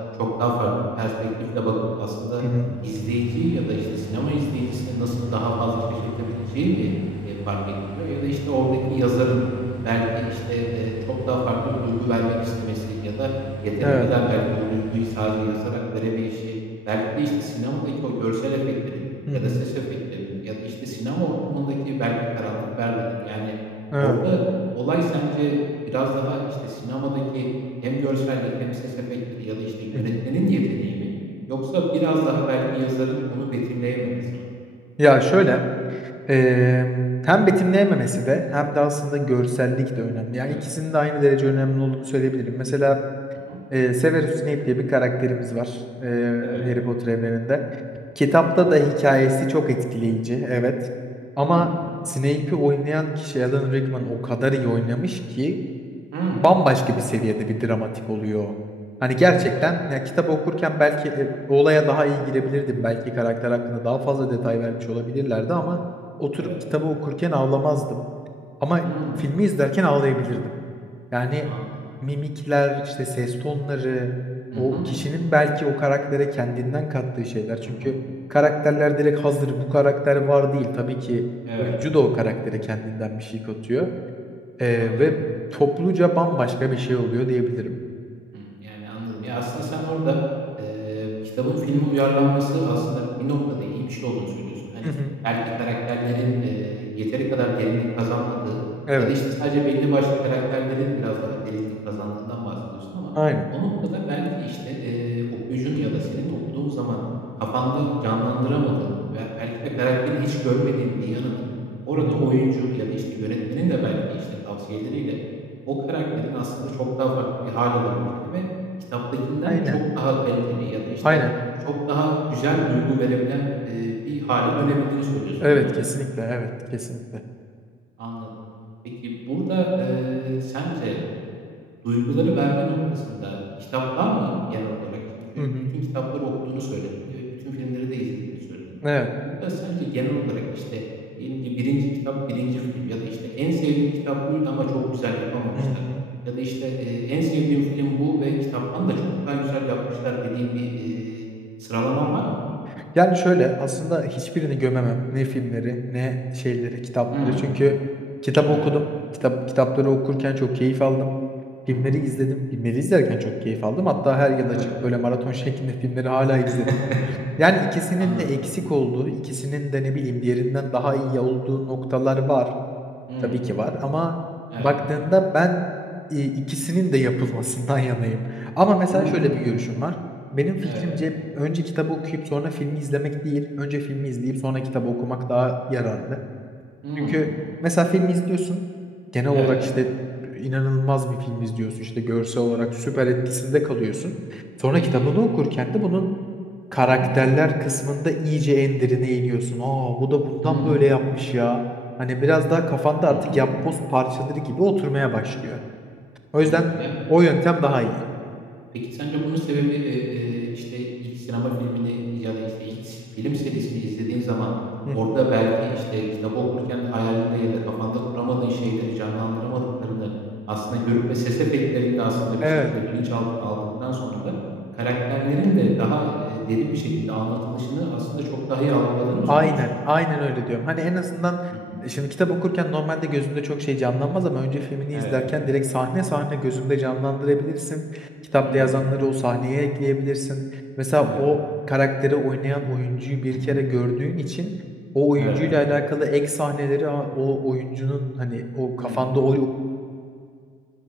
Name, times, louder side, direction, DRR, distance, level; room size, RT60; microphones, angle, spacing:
voice 1, 0.2-2.4 2.8-6.9 7.2-9.4 9.8-10.9 11.3-13.3 13.6-16.5 16.9-19.0 19.3-23.5 24.0-24.4 24.7-25.6 25.9-27.5 27.8-31.1 31.5-34.4 37.2-37.3 40.5-40.6 43.5-43.6 46.4-46.7 51.4-51.7 56.1-56.4 66.4-66.6 68.8-69.2 71.4-71.8 74.5-74.8 77.6-77.9 81.5-81.7 84.8-85.0 88.3-90.2 90.6-94.9 95.2-98.6 99.0-103.1 103.5-107.0 107.4-111.5 111.9-115.2 115.7-116.7 117.0-118.4 118.9-121.2 121.7-125.7 128.0-128.3 129.0-131.0 131.8-133.4 133.7-138.8 139.3-140.8 141.2-145.8 146.3-151.2 151.6-152.4 157.1-157.4 158.5-158.7 161.7-161.9 164.5-164.7 166.5-167.0 168.0-168.3 173.1-173.3 174.5-174.7 178.9-179.2 180.6-180.9 186.8-187.2 189.3-189.5 194.9-195.0 196.8-197.1 200.4-200.7 203.1-203.3 206.4-206.9 209.0-214.5 214.9-220.1 220.5-224.3 224.7-229.5 234.9-235.1 238.4-238.7 241.0-241.2 243.3-243.5 245.1-245.4 248.8-249.0, right 1 dB, 75° right, 0 dB, 1.7 m, -24 dB
voice 2, 2.4-2.8 13.8-14.1 19.3-19.7 23.9-24.2 29.9-30.2 35.0-35.6 35.9-43.0 43.7-47.6 48.2-50.8 51.4-51.7 52.1-55.6 56.3-58.5 59.0-65.8 66.2-68.0 68.6-68.9 69.2-70.5 71.1-71.5 72.0-74.1 74.6-78.0 78.3-81.2 81.6-83.9 84.6-85.2 85.5-87.7 94.8-95.1 98.9-99.1 103.1-103.5 111.9-112.3 119.5-119.8 121.0-121.3 125.4-127.0 135.4-135.7 138.8-139.1 145.6-146.0 153.0-157.8 158.2-158.9 159.2-161.1 161.7-164.6 164.8-166.7 167.4-172.5 173.2-174.1 174.6-175.6 176.1-179.9 180.3-186.2 187.0-187.3 187.6-188.6 189.1-189.9 190.3-196.1 196.7-201.6 202.0-205.6 206.3-206.7 207.1-208.0 214.9-215.1 222.4-222.7 229.3-231.5 231.8-241.4 241.7-244.5 244.9-249.5, equal, 5° right, 5 dB, 0.7 m, -22 dB
sound 1, 2.5-15.4, equal, 30° right, 1.5 m, -34 dB
11.0 x 4.7 x 5.2 m, 2.1 s
cardioid pair, 110°, 17 cm